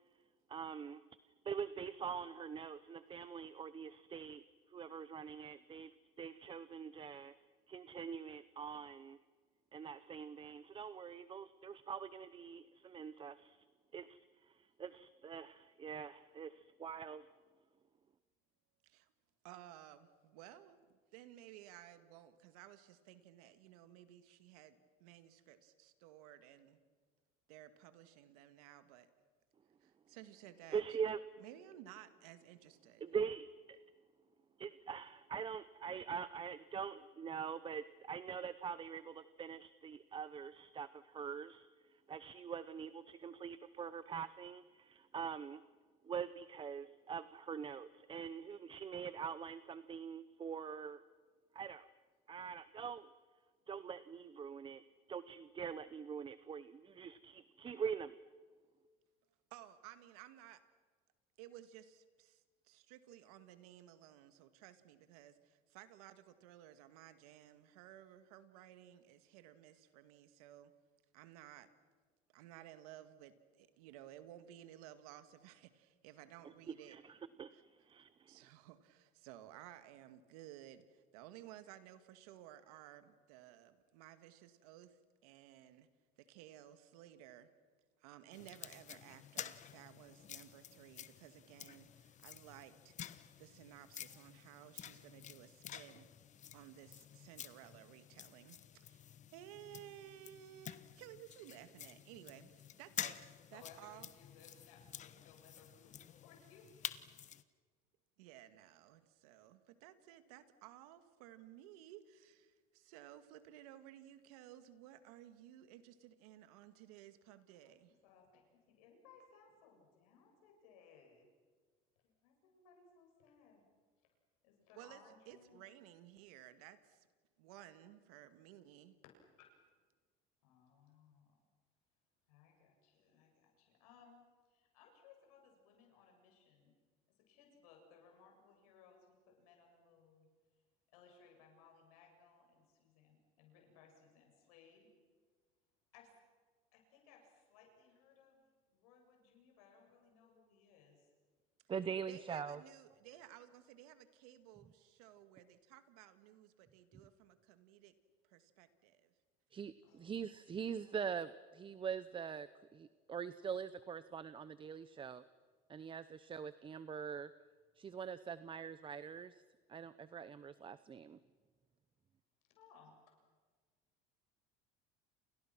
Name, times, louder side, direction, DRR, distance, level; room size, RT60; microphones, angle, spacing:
voice 1, 0.5-1.0 1.4-4.4 4.7-5.9 6.2-7.3 7.7-9.2 9.7-13.6 13.9-17.3 30.7-31.2 33.0-33.8 34.6-45.6 46.0-51.0 51.5-51.9 52.3-53.1 53.7-54.8 55.1-58.1 76.9-78.4 151.7-152.6 159.5-165.2 165.7-167.3 167.8-169.4 169.7-171.2, right 7 dB, 30° right, 15 dB, 0.8 m, -44 dB
voice 2, 19.4-26.8 27.5-29.1 29.8-30.8 31.4-33.0 59.5-60.6 61.4-70.7 71.1-71.7 72.3-77.0 77.5-77.6 78.3-85.9 86.2-87.5 88.0-92.9 93.4-96.1 96.5-103.2 103.5-104.1 108.2-117.9 124.8-127.1 127.4-129.0 152.1-157.9 158.2-159.1, right 12 dB, 85° right, 10 dB, 2.0 m, -57 dB
sound 1, 88.3-107.4, left 10 dB, 40° left, 1.2 m, -50 dB
voice 3, 103.5-105.9 106.2-106.9 117.6-121.3 122.0-123.6 124.4-125.6 130.4-131.3 132.3-134.2 134.5-136.7 137.3-140.3 140.9-144.9 145.9-146.2 146.7-151.1 159.8-160.3 172.5-173.0, left 6 dB, 85° left, 1 dB, 7.7 m, -64 dB
29.0 x 29.0 x 6.1 m, 1.5 s
supercardioid pair, 105°, 18 cm